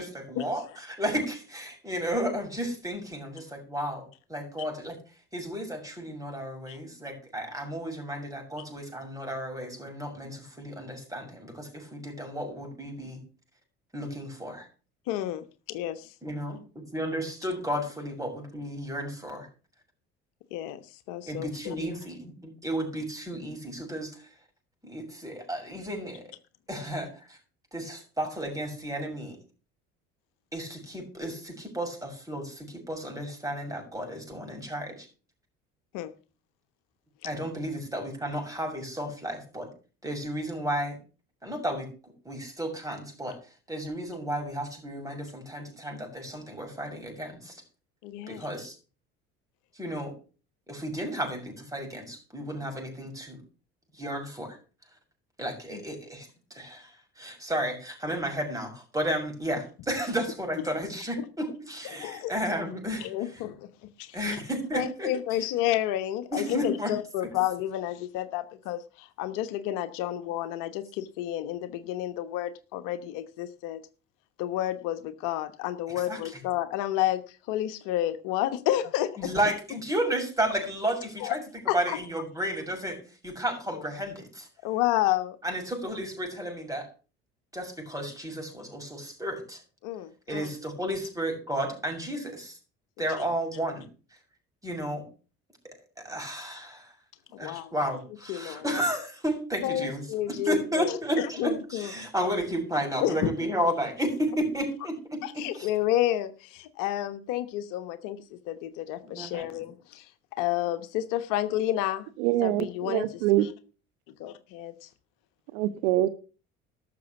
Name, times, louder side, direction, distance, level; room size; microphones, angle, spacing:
voice 1, 0.0-4.9 5.3-13.2 13.9-14.7 16.2-19.5 21.2-24.3 24.8-26.2 26.7-27.4 27.7-29.4 30.5-35.1 37.2-39.7 40.0-41.0 41.4-41.9 42.2-43.4 43.7-47.6 48.3-48.7 49.7-50.1 50.7-53.4 53.9-54.6 55.4-63.1 64.1-65.1 66.3-66.9 76.1-76.2 79.2-81.4 81.7-84.5 85.4-86.9 87.5-89.6 90.3-92.6 93.0-93.9 94.6-95.0 96.0-96.9 97.4-100.0 100.4-105.2 105.6-105.7 109.0-109.6, right 1 dB, 10° right, 6.8 m, -33 dB
voice 2, 15.1-16.1 20.5-21.9 35.9-36.1 48.0-48.4 55.7-55.8 61.2-61.3 61.9-62.3 63.0-63.7 64.0-64.4 64.7-73.8 74.4-79.3 81.2-81.4 81.7-82.0 83.7-83.8 84.6-85.4 89.8-90.5 97.3-97.7 98.3-98.6 99.6-101.9 103.0-103.3 105.2-110.1 110.4-112.1 112.4-113.0 114.2-114.9, left 13 dB, 70° left, 1.1 m, -30 dB
voice 3, 112.2-113.5 115.5-116.1, right 14 dB, 75° right, 1.0 m, -24 dB
12.5 x 6.9 x 7.1 m
hypercardioid pair, 70°, 33 cm